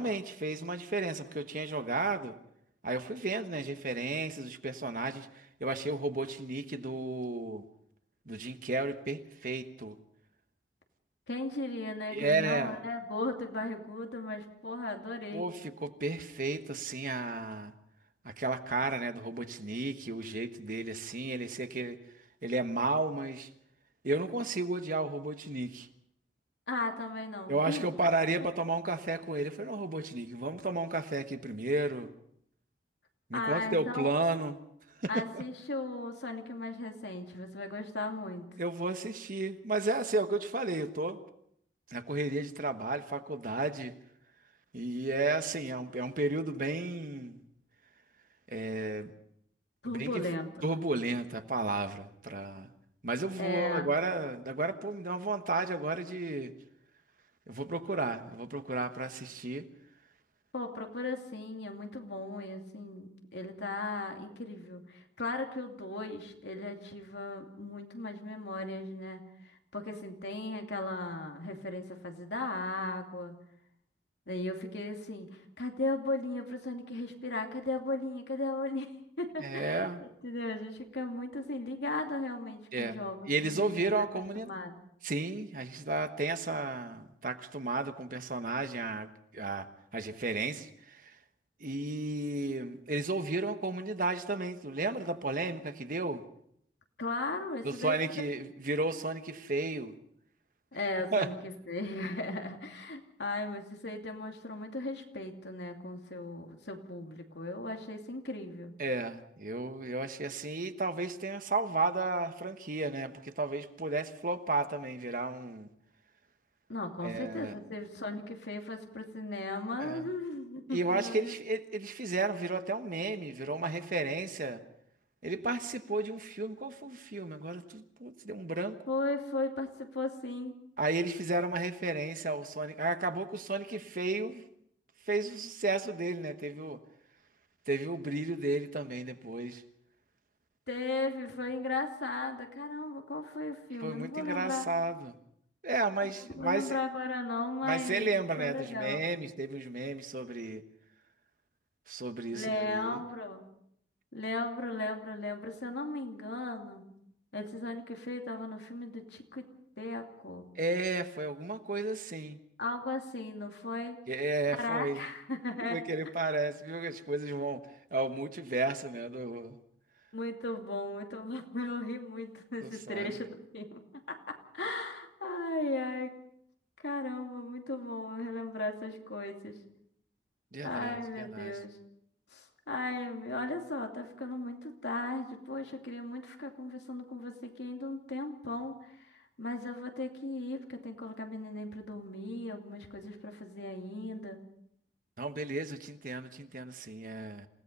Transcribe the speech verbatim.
Realmente fez uma diferença, porque eu tinha jogado, aí eu fui vendo, né, as referências, os personagens. Eu achei o Robotnik do, do Jim Carrey perfeito. Quem diria, né? Que ele é, É, né? Gordo e barrigudo, mas porra, pô, adorei. ficou perfeito, assim, a, aquela cara, né, do Robotnik, o jeito dele, assim, ele ser aquele, ele é mau, mas eu não consigo odiar o Robotnik. Ah, também Eu não. acho que eu pararia para tomar um café com ele. Eu falei, não, Robotnik, vamos tomar um café aqui primeiro, me conta o Ah, teu então plano. assiste o Sonic mais recente, você vai gostar muito. Eu vou assistir. Mas é assim, é o que eu te falei, eu tô na correria de trabalho, faculdade, e é assim, é um, é um período bem, bem que Turbulento. turbulento é a palavra para. Mas eu vou É, agora, agora pô, me dá uma vontade agora de, eu vou procurar, eu vou procurar para assistir. pô, procura sim, é muito bom e assim, ele tá incrível. Claro que o dois ele ativa muito mais memórias, né? Porque assim, tem aquela referência à fase da água. Daí eu fiquei assim, cadê a bolinha pro Sonic respirar? Cadê a bolinha? Cadê a bolinha? É, Entendeu? A gente fica muito assim, ligado realmente com os é. E jogos que eles a gente ouviram já a tá comunidade. acostumado. Sim, a gente tá, tem essa, tá acostumado com o personagem, a, a- as referências. E eles ouviram a comunidade também. Tu lembra da polêmica que deu? Claro, Do esse daí Sonic, foi. virou o Sonic feio. É, o Sonic feio. Ai, mas isso aí demonstrou muito respeito, né, com o seu, seu público. Eu achei isso incrível. É, eu, eu achei assim, e talvez tenha salvado a franquia, né? Porque talvez pudesse flopar também, virar um. Não, com certeza. Se o Sonic feio fosse pro cinema. E eu acho que eles, e- eles fizeram, virou até um meme, virou uma referência. Ele participou de um filme, qual foi o filme? Agora tu, putz, deu um branco. Foi, foi, participou sim. Aí eles fizeram uma referência ao Sonic. Aí acabou que o Sonic feio fez o sucesso dele, né? Teve o, teve o brilho dele também depois. Teve, foi engraçado. Caramba, qual foi o Foi filme? Eu não muito vou lembrar. engraçado. É, mas, Não vou mas, lembrar agora não, mas você mas lembra, foi né, dos legal. memes, teve os memes sobre, sobre isso daí. Lembro, lembro, lembro, lembro. Se eu não me engano, esse Sonic feio estava no filme do Tico e Teco. É, foi alguma coisa assim. Algo assim, não foi? É, Caraca! foi. Foi que ele parece, viu? Que as coisas vão. É o multiverso, né, do, Muito bom, muito bom. Eu ri muito do nesse trecho Sonic. do filme. Ai, ai, caramba, muito bom relembrar essas coisas. Ai, Verdade, meu verdade. Deus. Ai, olha só, tá ficando muito tarde. Poxa, eu queria muito ficar conversando com você aqui ainda um tempão, mas eu vou ter que ir, porque eu tenho que colocar minha neném pra dormir, algumas coisas pra fazer ainda. Não, beleza, eu te entendo, te entendo sim. É.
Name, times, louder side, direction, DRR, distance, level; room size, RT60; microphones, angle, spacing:
voice 1, 0.0-2.3 2.8-7.6 8.3-10.0 12.1-12.8 15.3-17.7 18.2-22.0 22.4-23.5 24.0-25.9 27.5-32.1 33.3-34.6 35.0-35.4 38.6-41.2 41.9-43.9 44.7-47.4 48.5-49.1 49.8-50.2 50.6-52.7 53.0-56.5 57.5-59.7 79.4-80.0 82.7-83.0 83.3-84.5 85.0-89.7 89.9-91.2 91.6-96.2 97.6-99.9 101.1-101.3 108.8-115.7 117.0-117.6 119.8-120.1 120.7-124.6 125.2-128.8 130.8-134.4 135.1-136.8 137.7-139.6 143.8-145.2 145.6-146.8 147.7-150.6 151.9-153.0 160.5-162.4 164.1-165.0 165.6-167.6 167.9-169.6 172.6-173.1 180.5-181.6 195.2-197.5, right 2 dB, 50° right, 9 dB, 1.3 m, -33 dB
voice 2, 11.3-15.4 26.7-27.9 33.3-34.1 35.1-38.5 49.8-50.8 53.4-53.9 60.5-73.3 74.3-78.9 79.2-84.1 84.3-84.7 97.0-98.3 100.7-108.7 116.7-121.4 128.9-130.5 140.7-144.7 146.4-149.1 152.3-153.4 154.1-156.8 157.3-159.4 159.8-160.5 162.6-164.0 164.6-165.8 170.1-173.8 174.1-176.1 176.8-179.6 180.6-181.8 182.3-194.4, left 2 dB, 80° left, 3 dB, 2.7 m, -37 dB
28.0 x 17.5 x 5.5 m, 0.70 s
head